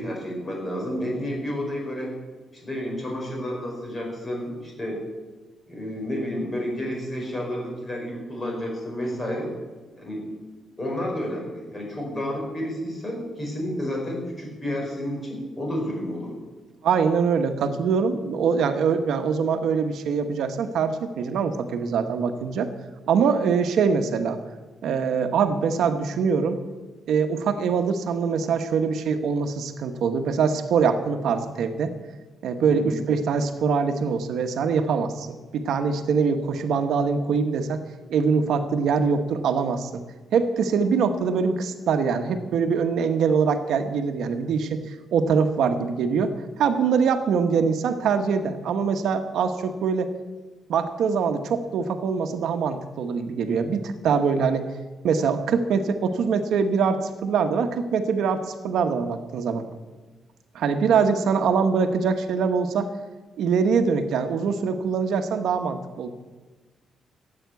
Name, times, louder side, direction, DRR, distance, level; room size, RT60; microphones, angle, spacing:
voice 1, 0.0-2.1 2.5-5.0 5.7-9.5 10.0-10.4 10.8-16.3 32.7-33.0, equal, 20° left, -1 dB, 5.2 m, -30 dB
voice 2, 16.8-22.7 23.1-24.4 24.8-26.6 27.1-31.9 32.4-37.8 38.1-40.0 40.3-50.1 50.7-54.7 55.0-59.6 60.5-62.9 63.4-66.1, right 5 dB, 75° right, 7 dB, 1.1 m, -23 dB
15.0 x 8.8 x 8.3 m, 1.3 s
wide cardioid pair, 160°, 0 cm